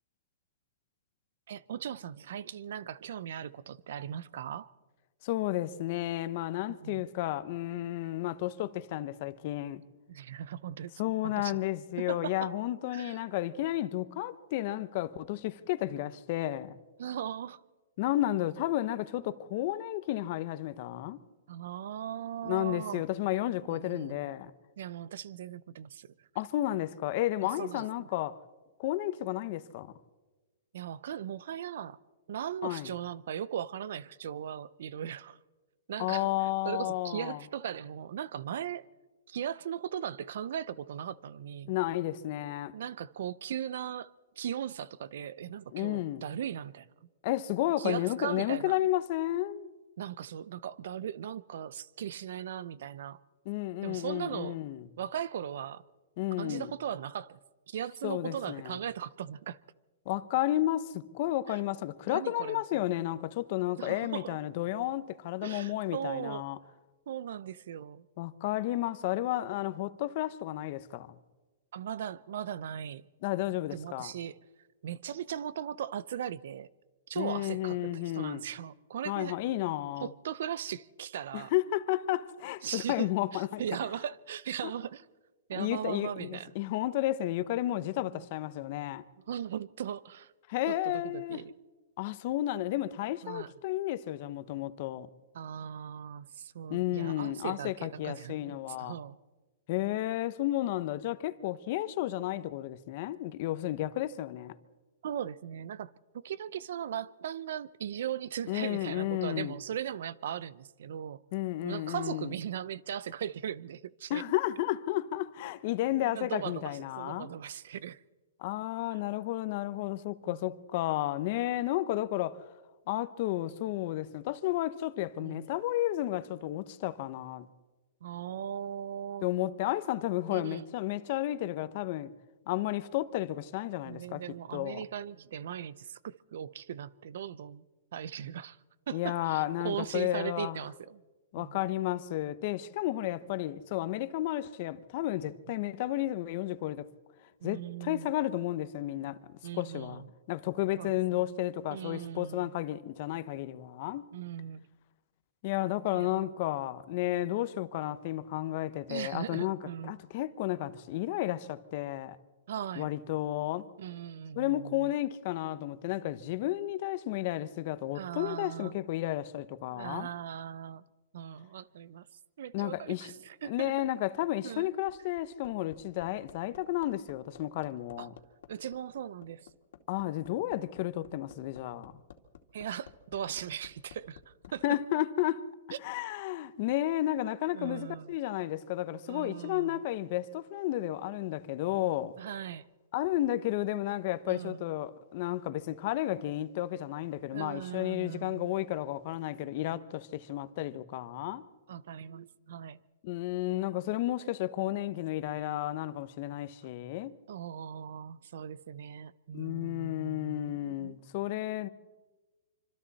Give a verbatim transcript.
え、お嬢さん、最近なんか興味あることってありますか？そうですね。まあ、なんていうん。うか、うーん、まあ、年取ってきたんで、最近。本当ですか？そうなん私も。ですよ。いや、本当になんか、いきなりドカってなんか今年老けた気がして、あなんなんだろう。多分なんかちょっと更年期に入り始めたあ、なんですよ。ああ、私、まあよんじゅう超えてるんで。いや、もう私も全然超えてます。あ、そうなんですか。えーでも、アニさんなそうなんです。んか、更年期とかないんですか？いや、わかん、もはや、何の不調はい。なのかよくわからない不調はいろいろ。なんか、それこそ気圧とかあでも、なんか前、気圧のことなんて考えたことなかったのあ、に、ないですね。なんかこう、急な気温差とかで、え、なんかう今日だん。るいな、みたいな。え、すごいわかる。眠く、気圧かみたいな。眠くなりません？なんかそう、なんかだる、なんかすっきりしないな、みたいな。うんうでもそんなんのうん若い頃はうん。感じたことはなかったです。気圧のそうでことなんて考すね。えたことなかった。わかります。すっごいわかります。なんか暗くなり何これみたいな。ますよね。なんかちょっとなんか、えーみたいな、そう、ドヨーンって体も重いみたいそう、な。そうなんですよ。わかります。あれは、あの、ホットフラッシュとかないですか？あ、まだ、まだない。あ、大丈夫ででもすか？私、めちゃめちゃもともと暑がりで、うん、超汗っかくた人なんでうん、すよ。これで、うん。はいはい、いいなぁ。ホットフラッシュ来たら、すごいもうなんか、やばい、やばい、やゆた、ゆ、ばばば、みたいな。いや本当ですね。床でもうジタバタしちゃいますよね。本当、へちょっとドキドえ。キ。あ、そうなんだ。でも代謝はきっとはいいんですよ、じゃあもともと。ああ、うそう、いや、ん、汗だ汗かけだから、きやすいのは。そへえ、そうなんだ。じゃあ結構冷え性じゃないってことですね。要するに逆ですよね。う。そうですね。なんか、時々その末端が異常に冷うたいみたいなことは、でも、んうん。それでもやっぱあるんですけど、うんうなんか家族みんんうん。なめっちゃ汗かいてるんで、うち。遺伝でみんな汗かきみたいドバドバして、そう、ドバドな。バしてる。ああ、なるほど、なるほど。そっか、そっか。ねえ、なんかだから、あと、そうですね。私の場合、ちょっとやっぱうん。メタボリズムがちょっと落ちたかなあってあ、思って、愛さん多分ほら、めっちゃ、うん。めっちゃ歩いてるから多分、あんまり太ったりとかしないんじゃないですか、きっ全然もうアメリカと。に来て毎日すくすく大きくなって、どんどん体重が いやー、なん更かそれ新されていってますは、よ。わかります。で、しかもほら、やっぱり、そう、アメリカもあるし、やっぱ多分絶対メタボリズムがよんじゅう超えると、う絶対下がん。ると思うんですよ、みんな、う少しは。ん。なんか特別運動そうですね。してるとうか、そういうスポーツマンん。限りじゃない限りは。うん。いや、だからいや、なんか、ね、どうしようかなって今考えてて、あとなんか、あうん。と結構なんか私、イライラしちゃって、はい。割と、うそれも更ん。年期かなと思って、なんか自分に対してもイライラする、あと夫に対しても結構イライラしたりとあか、あ、ああ、うん、わかります。めっちゃなんわかります。かいし、ね、なんか多分一緒にうん。暮らして、しかもほら、うち在、在宅なんですよ、私も彼あ、も。うちもそうなんです。ああ、で、どうやって距離取ってますで、じゃあ。部屋、ドア閉めるみたいな。ねえ、なんかなかなうか難しいん。じゃないですか。だからすうごい一番仲ん。いいベストフレンドではあるんだけど、はい。あるんだけど、でもなんかやっぱりちょっうん。と、なんか別に彼が原因ってわけじゃないんだけど、うまあ一緒にいる時間ん。が多いからかわからないけど、イラッとしてしまったりとか、わかります。はい。うーん、なんかそれももしかしたら更年期のイライラなのかもしれないし、おー、そうですね。ううーん。ん、それ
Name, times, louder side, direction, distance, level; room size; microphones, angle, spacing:
voice 1, 1.5-4.7 6.8-7.1 10.1-10.9 11.2-11.6 12.0-12.5 12.9-13.2 17.0-17.6 21.5-23.0 23.7-24.2 24.8-26.1 27.6-27.8 30.7-32.0 32.3-35.4 35.9-38.8 39.3-41.7 42.7-44.1 44.4-46.9 47.8-48.8 50.0-53.2 53.8-54.6 55.0-55.8 56.4-57.4 57.7-59.6 61.5-61.6 62.1-62.8 63.8-64.4 65.4-66.5 67.1-68.1 71.7-73.1 73.7-74.4 74.8-76.7 77.1-79.4 80.0-81.5 82.6-85.0 85.5-86.5 88.1-88.2 89.3-90.3 90.7-91.5 93.2-93.5 95.3-99.2 105.0-105.9 106.2-111.2 111.6-114.2 116.0-118.0 120.2-120.6 125.2-125.5 128.0-129.3 130.3-130.6 133.8-137.6 137.9-138.6 138.9-141.0 141.4-141.6 145.5-145.7 147.4-148.1 149.4-150.1 150.8-151.2 151.7-152.5 154.1-154.6 155.9-156.2 158.9-160.0 162.5-162.9 163.8-164.9 167.9-168.8 169.7-170.8 171.1-172.1 172.4-173.9 174.4-174.7 178.0-178.1 178.5-179.5 182.5-184.6 187.5-188.1 189.1-189.8 192.2-192.6 194.3-194.6 197.3-198.5 201.7-202.8 207.3-211.0, right 9 dB, 70° right, 0.8 m, -38 dB
voice 2, 5.2-9.8 11.0-16.8 18.0-21.2 22.4-24.5 26.3-28.4 28.8-29.9 32.6-32.9 36.0-37.4 41.7-42.7 45.7-46.2 47.2-49.7 53.4-54.9 56.2-56.7 58.0-58.8 60.1-66.6 68.2-71.1 73.2-74.1 77.1-78.4 79.0-80.1 81.3-83.6 85.5-89.0 90.5-91.4 92.0-95.1 96.7-98.9 99.7-104.5 108.5-109.5 111.3-112.3 114.1-117.3 118.4-122.4 122.9-127.5 129.2-132.1 132.5-134.2 134.5-134.8 138.9-140.6 141.3-146.9 147.4-150.0 150.3-154.0 155.4-159.6 159.8-162.2 162.7-163.7 164.4-170.1 172.5-173.1 173.5-178.1 179.9-181.9 184.6-185.5 185.8-192.1 192.9-201.4 203.0-207.1 209.3-211.7, left 15 dB, 50° left, 1.0 m, -32 dB
Hammer, 174.6-184.5 185.9-186.0, left 9 dB, 70° left, 2.3 m, -53 dB
26.5 x 25.5 x 4.2 m
hypercardioid pair, 145°, 0 cm